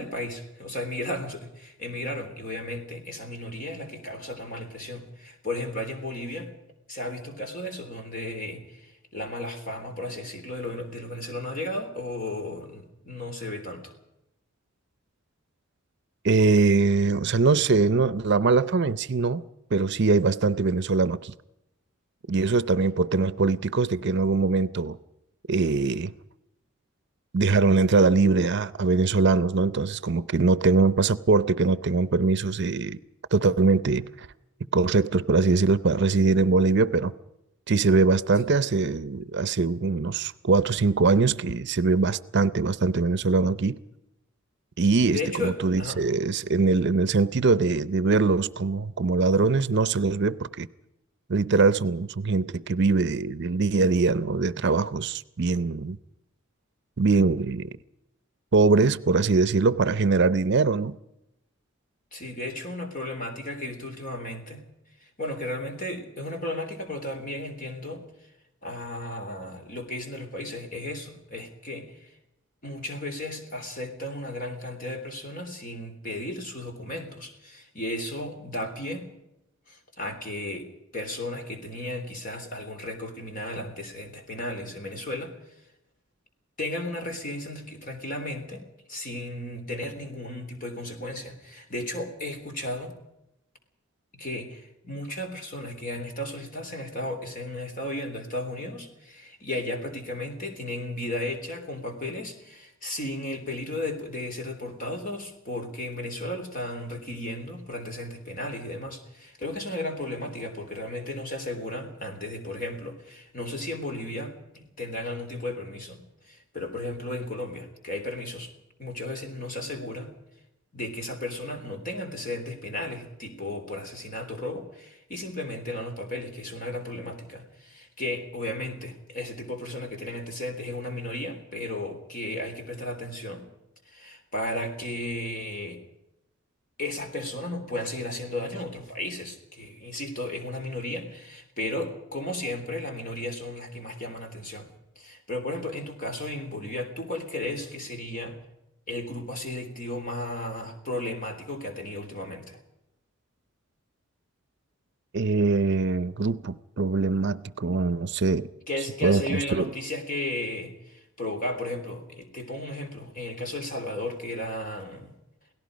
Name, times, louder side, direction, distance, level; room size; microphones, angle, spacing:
voice 1, 0.0-6.5 6.9-13.9 45.1-46.0 62.1-64.7 65.0-68.1 68.6-72.1 72.6-79.1 79.7-80.7 80.9-85.3 86.6-92.9 94.1-118.5 118.8-120.1 120.7-133.5 133.9-135.8 136.8-144.7 145.0-148.4 148.9-152.6 158.7-165.1, left 1 dB, 40° left, 3.6 m, -34 dB
voice 2, 16.2-19.4 19.7-21.3 22.3-25.0 25.5-26.1 27.3-33.0 33.3-34.3 34.7-37.1 37.7-43.8 44.8-50.7 51.3-56.0 57.0-57.7 58.5-61.0 155.1-158.5 159.0-159.7, right 4 dB, 55° right, 0.6 m, -22 dB
28.5 x 17.5 x 5.2 m
head